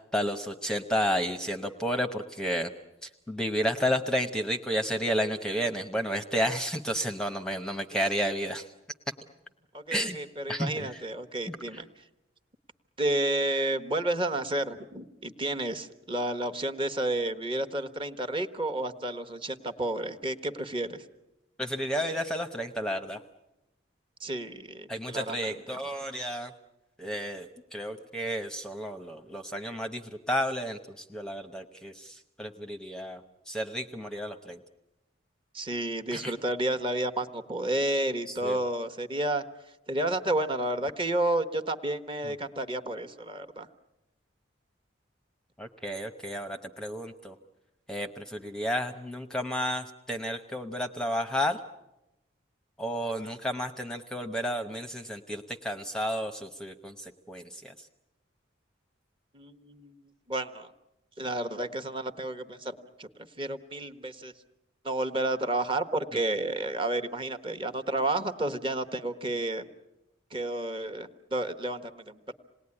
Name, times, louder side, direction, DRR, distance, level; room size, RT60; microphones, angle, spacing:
voice 1, 0.1-2.7 3.0-8.6 9.9-10.2 10.5-11.0 11.5-11.8 21.6-23.2 24.9-26.5 27.0-33.2 33.5-34.6 36.1-36.3 38.3-38.6 45.6-47.3 47.9-51.6 52.8-57.7, equal, 5° left, 5 dB, 0.8 m, -32 dB
voice 2, 9.7-11.9 13.0-21.0 24.2-25.8 35.5-39.5 39.9-43.7 59.3-59.9 60.3-60.7 61.2-63.1 63.4-64.3 64.8-69.6 70.3-72.3, right 1 dB, 25° right, 8 dB, 1.2 m, -31 dB
27.5 x 19.5 x 9.8 m, 0.96 s
head